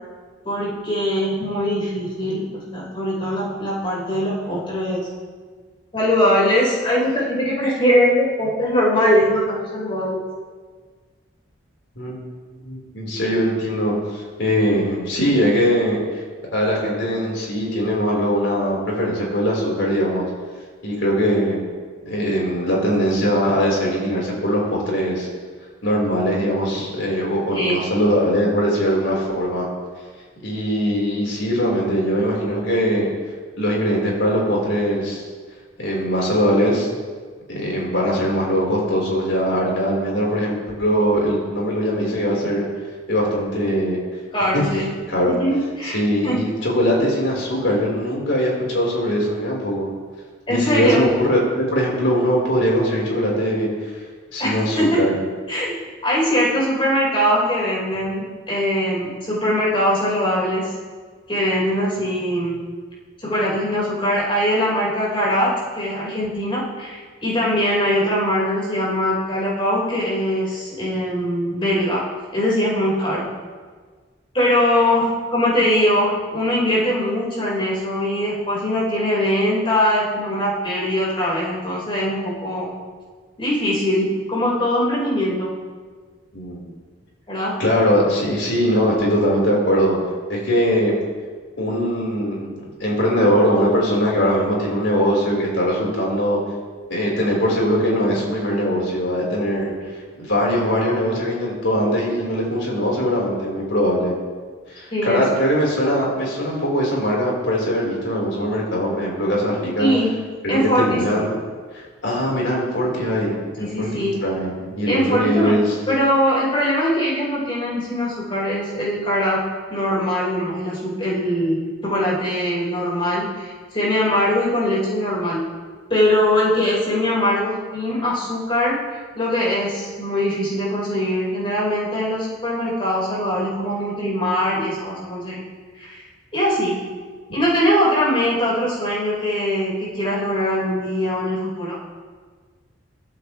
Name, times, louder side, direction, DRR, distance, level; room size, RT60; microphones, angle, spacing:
voice 1, 0.4-5.0 5.9-10.2 27.5-27.8 44.3-44.9 45.3-46.4 50.5-51.0 54.4-55.0 55.5-55.8 56.0-60.7 61.3-62.5 63.2-72.0 72.3-73.3 74.3-82.7 83.4-85.5 87.3-87.5 104.9-105.2 109.8-110.1 110.5-111.0 113.6-114.2 114.9-115.6 115.9-119.4 119.7-125.4 125.9-128.8 129.2-135.4 135.8-136.0 136.3-136.8 137.3-141.8, equal, 25° left, -6 dB, 5.7 m, -21 dB
voice 2, 12.6-16.2 16.5-20.3 20.8-21.6 22.0-25.3 25.8-29.7 30.4-33.1 33.6-35.2 35.8-36.9 37.5-42.7 43.1-44.0 44.5-44.6 45.1-45.4 45.9-49.9 50.5-53.7 54.3-55.1 86.3-86.7 87.6-90.0 90.3-90.9 91.6-96.4 96.9-99.7 100.2-104.2 104.7-109.9 110.4-111.3 111.7-115.7, equal, 70° left, -4 dB, 5.4 m, -21 dB
23.5 x 12.0 x 3.6 m, 1.5 s
head